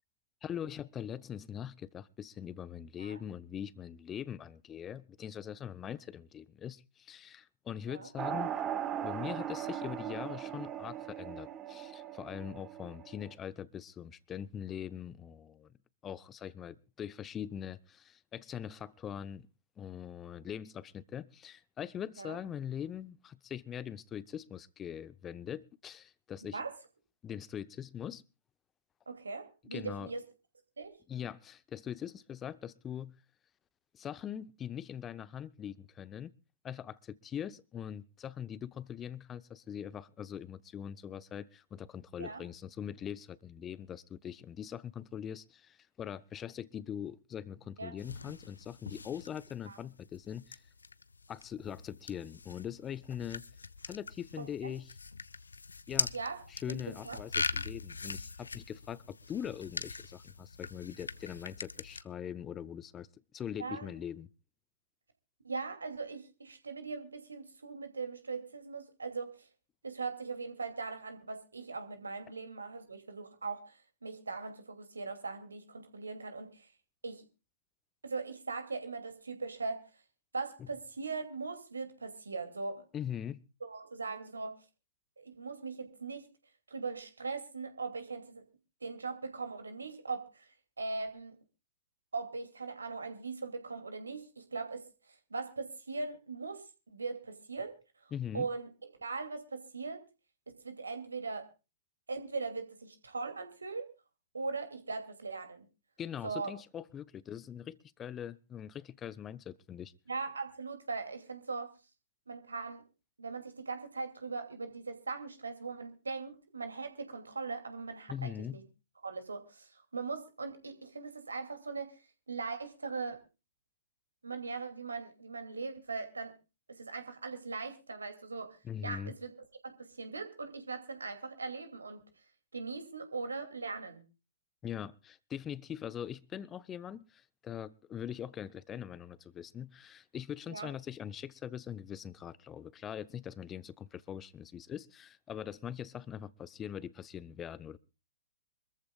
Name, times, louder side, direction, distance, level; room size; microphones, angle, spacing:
voice 1, 0.4-8.5 9.0-15.7 16.0-19.5 19.8-26.6 27.2-28.2 29.7-30.1 31.1-33.1 33.9-36.3 36.6-50.6 51.3-53.5 53.8-54.9 55.9-56.1 56.5-63.1 63.3-64.3 82.9-83.4 98.1-98.5 106.0-109.9 118.1-118.6 128.6-129.1 134.6-147.8, left 9 dB, 20° left, 0.7 m, -42 dB
sound 1, 8.2-13.3, right 10 dB, 20° right, 1.3 m, -39 dB
voice 2, 26.4-26.7 29.1-30.2 30.8-31.0 42.2-42.4 47.8-48.0 49.7-49.8 54.4-54.7 56.1-56.4 56.7-56.8 57.0-57.2 63.6-63.9 65.4-69.5 69.8-76.7 77.0-77.2 78.0-79.9 80.3-82.8 83.6-84.6 85.2-86.3 86.7-88.4 88.8-90.5 90.8-91.4 92.1-96.6 96.9-97.8 98.3-100.0 100.6-101.5 102.1-103.9 104.3-105.7 106.2-106.5 110.1-111.7 112.3-112.8 113.2-118.6 119.0-122.0 122.3-123.2 124.2-126.3 126.7-129.3 129.6-132.0 132.5-134.0 140.5-140.7, right 4 dB, 75° right, 2.6 m, -40 dB
sound 2, 48.0-62.0, left 4 dB, 75° left, 0.6 m, -41 dB
25.0 x 14.0 x 2.4 m
figure-of-eight pair, 115°, 0 cm